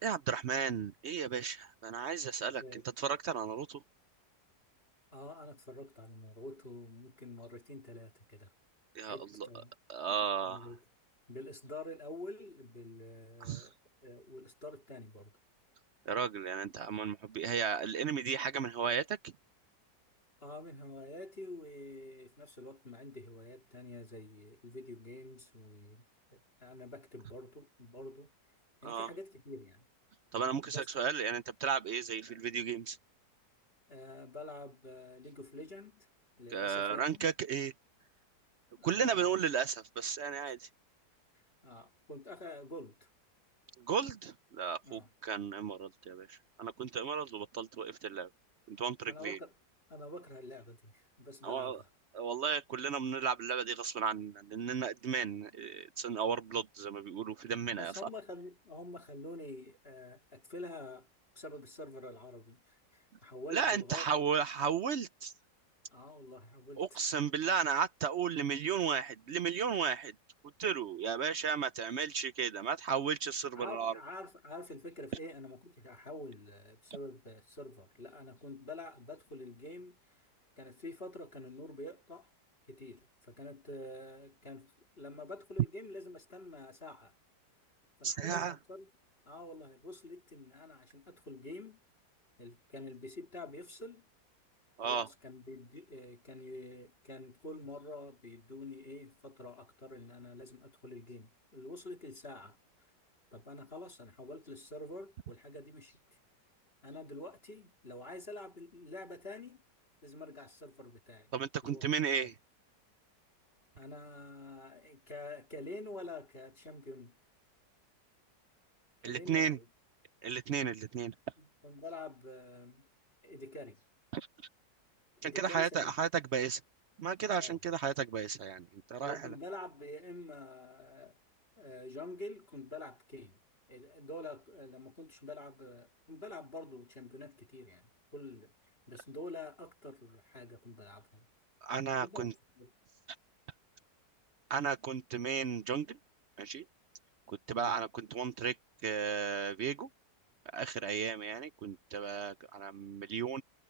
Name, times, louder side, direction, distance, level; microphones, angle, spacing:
voice 1, 0.0-3.8 9.0-9.5 9.9-10.7 13.4-13.7 16.1-19.3 28.8-29.1 30.3-33.0 36.5-37.7 38.8-40.7 43.9-48.3 48.7-49.4 51.4-51.8 52.1-57.9 63.5-65.3 66.8-70.1 70.6-73.9 88.0-88.5 94.8-95.1 111.3-112.3 119.0-119.6 120.2-121.1 124.1-124.3 125.2-126.6 127.0-129.3 141.6-142.3 144.5-146.0 146.4-146.6 147.3-148.6 148.8-149.9 150.5-153.4, right 7 dB, 65° right, 0.6 m, -34 dB
voice 2, 5.1-8.5 9.1-9.7 10.4-10.8 11.3-13.7 14.0-15.3 20.4-26.1 26.3-28.3 28.8-29.9 30.6-30.9 33.9-36.1 36.4-37.2 38.8-39.4 40.5-40.6 41.6-43.1 44.8-45.1 49.1-49.5 49.9-51.9 57.7-61.1 61.3-64.1 65.9-67.0 73.6-80.0 80.6-82.3 82.7-87.2 88.0-88.9 89.2-91.8 92.4-94.1 94.8-102.6 103.3-106.0 106.8-109.6 110.0-111.3 111.6-111.8 112.2-112.3 113.8-117.2 119.1-119.6 121.4-122.9 123.2-123.8 125.2-125.9 127.4-127.6 129.0-131.2 131.6-133.4 133.7-138.5 138.9-141.3 142.0-142.3 142.6-142.7 147.6-147.8, left 2 dB, 30° left, 3.3 m, -48 dB
omnidirectional pair, 1.9 m